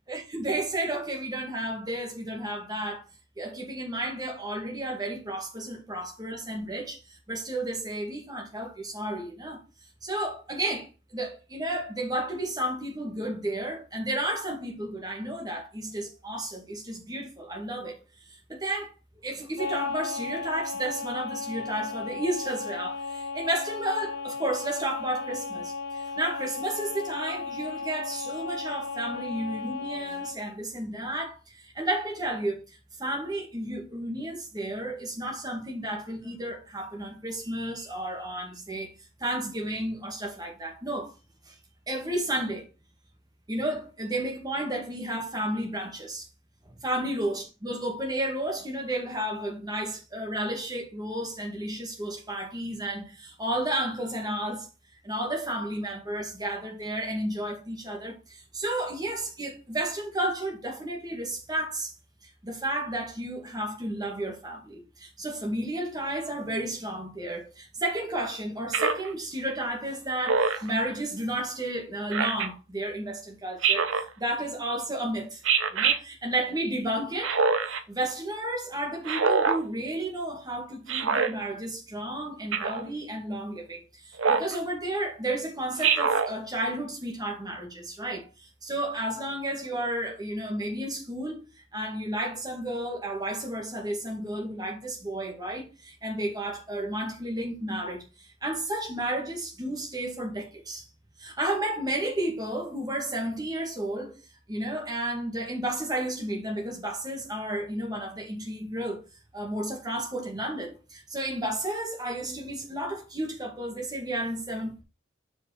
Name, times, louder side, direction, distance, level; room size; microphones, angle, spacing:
voice 1, 0.1-3.1 3.4-9.6 10.0-18.9 19.2-38.9 39.2-41.1 41.5-41.6 41.9-42.7 43.5-46.3 46.8-54.7 55.0-61.9 62.2-75.4 75.7-77.4 77.7-100.9 101.2-104.2 104.5-109.0 109.3-114.8, right 1 dB, 20° right, 2.1 m, -32 dB
sound 1, 19.6-30.3, left 4 dB, 55° left, 1.1 m, -35 dB
Speech synthesizer, 68.7-69.1 70.2-70.7 72.1-72.5 73.6-74.1 75.4-76.0 77.2-77.8 79.0-79.6 80.9-81.3 82.5-82.8 84.2-84.5 85.8-86.3, right 5 dB, 70° right, 0.9 m, -24 dB
5.9 x 5.1 x 5.0 m
head